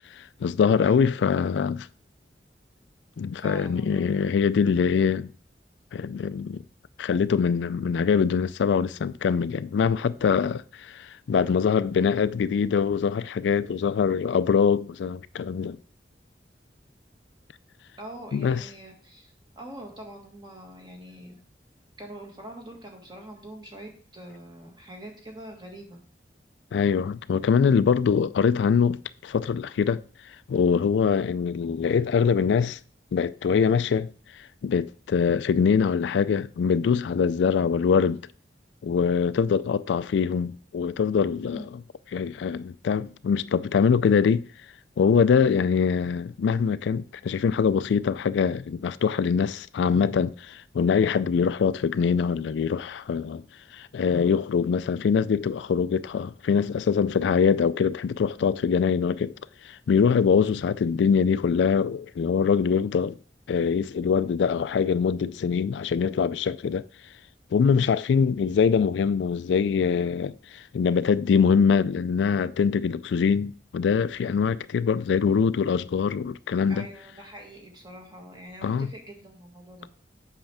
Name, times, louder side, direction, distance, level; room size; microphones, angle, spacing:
voice 1, 0.2-1.9 3.2-5.3 5.9-6.6 7.0-15.8 18.3-18.6 26.7-30.0 30.5-32.8 33.1-34.1 34.6-38.2 38.8-41.8 42.1-44.5 45.0-53.4 53.7-59.3 59.6-63.2 63.5-66.8 67.5-76.9 78.6-78.9, left 6 dB, 90° left, 0.3 m, -23 dB
voice 2, 3.4-4.1 18.0-21.4 22.0-26.0 41.5-41.7 76.7-79.9, right 1 dB, 25° right, 1.9 m, -44 dB
7.8 x 5.8 x 3.5 m
head